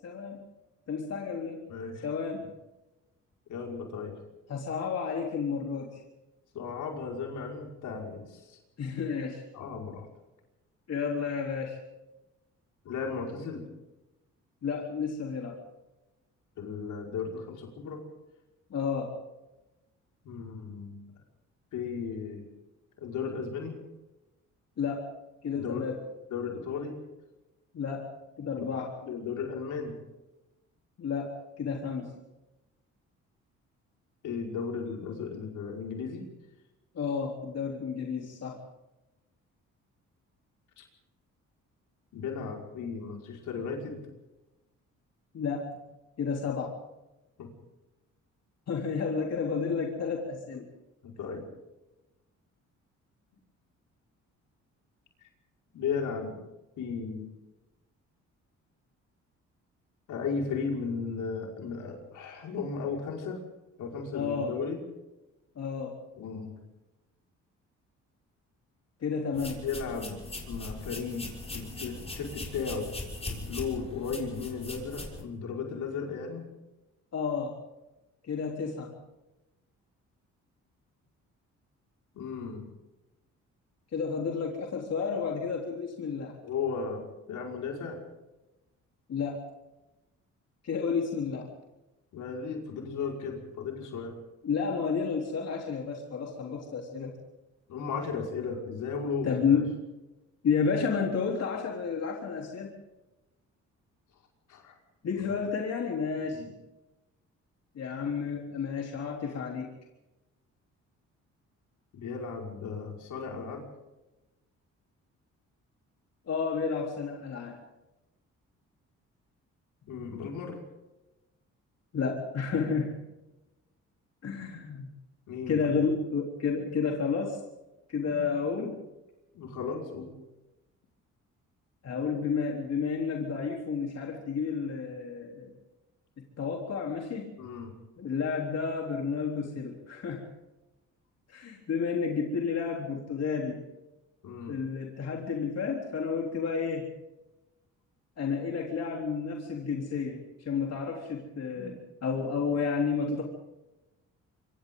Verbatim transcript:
سواء. انت مستعجل ليه؟ ثواني. يلا طيب. هصعبها عليك المرة دي. صعبها زي ما انت عايز. ماشي. اه براحتك. يلا يا باشا. لاعب معتزل؟ لا لسه بيلعب. الدوري الخمسة الكبرى؟ اه. مم. في الدوري الاسباني؟ لا كده الدوري ثلاثة. الدوري الايطالي؟ لا كده أربعة. الدوري الالماني؟ لا كده خمسة. الدوري الأز- الانجليزي؟ اه الدوري الإنجليزي صح. بيلعب في مانشستر يونايتد؟ لا كده سبعة. يلا كده فاضل لك ثلاث أسئلة. طيب. بيلعب في أي فريق من من اللي هم أول خمسة أول خمسة اه الدوري؟ اه مم. كده تمام. بيلعب مع فريق التيشيرت بتاعه لون قريب من الأزرق، من الدرجات الأزرق يعني. اه كده تسعة. مم. كده فاضل لك آخر سؤال وبعد كده تقول اسم اللاعب. هو بيلعب مدافع؟ لا كده قول اسم اللاعب. ما دي فاضل لي سؤال كده، فاضل لي سؤال. لا ما هو دي السؤال عشان يا باشا خلاص خلصت أسئلتك. هم عشر أسئلة إزاي أقولهم طب ما ينفعش؟ يا باشا ما انت قلت عشر العشر أسئلة. ليك سؤال تاني يعني ماشي. يا عم ماشي هعطف عليك. بيلعب آه، صانع ألعاب؟ اه بيلعب صانع ألعاب. مم، بالمر؟ لا. مين كده طيب؟ غل... كده كده خلاص. كده اقول خلاص قول. هقول بما بما انك ضعيف ومش عارف تجيب ال- التوقع ماشي. مم. اللاعب ده برناردو سيلفا. بما انك جبت لي لاعب برتغالي مم. الاتحاد اللي فات فانا قلت بقى ايه انقي لك لاعب من نفس الجنسيه عشان ما تعرفش ت- او او يعني ما تتوقع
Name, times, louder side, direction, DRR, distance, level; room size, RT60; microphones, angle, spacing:
voice 1, 0.0-0.4 0.9-1.6 2.0-2.5 4.5-6.0 8.8-9.4 10.9-11.8 14.6-15.6 18.7-19.1 24.8-25.1 25.4-26.0 27.7-28.1 28.4-28.9 31.0-32.1 36.9-38.6 45.3-45.8 46.2-46.8 48.7-50.7 64.1-64.5 65.6-66.0 69.0-69.6 77.1-77.5 78.2-79.0 83.9-86.4 89.1-89.5 90.6-91.5 94.4-97.2 99.2-99.8 100.4-102.8 105.0-106.4 107.7-109.7 116.3-117.6 121.9-123.0 124.2-124.9 125.5-127.4 127.9-128.8 131.8-135.5 136.4-137.4 138.0-140.3 141.3-143.6 144.5-146.9 148.2-150.2 150.5-151.8 152.0-153.2, left 5 dB, 55° left, 0 dB, 3.8 m, -31 dB
voice 2, 1.7-2.1 3.5-4.2 6.5-8.6 9.5-10.1 12.8-13.6 16.6-18.0 20.2-21.0 21.7-22.5 23.0-23.7 25.5-25.9 26.3-26.9 28.6-28.8 29.0-30.0 34.2-36.3 40.8-40.9 42.1-44.0 47.4-47.5 51.0-51.4 55.7-56.4 56.8-57.3 60.1-63.4 63.8-64.8 66.2-66.5 69.6-70.2 70.5-72.9 73.3-76.4 82.1-82.6 86.4-88.0 92.1-94.1 97.7-99.6 104.5-104.7 105.2-105.4 106.3-106.5 111.9-113.6 119.9-120.6 125.3-125.7 128.1-128.3 129.3-130.1 137.4-137.7 144.2-144.6 151.6-151.7, left 5 dB, 80° left, 0 dB, 5.6 m, -35 dB
sound 1, 69.3-75.2, left 2 dB, 20° left, 6.1 m, -40 dB
26.0 x 25.0 x 4.0 m, 1.0 s
cardioid pair, 90°, 30 cm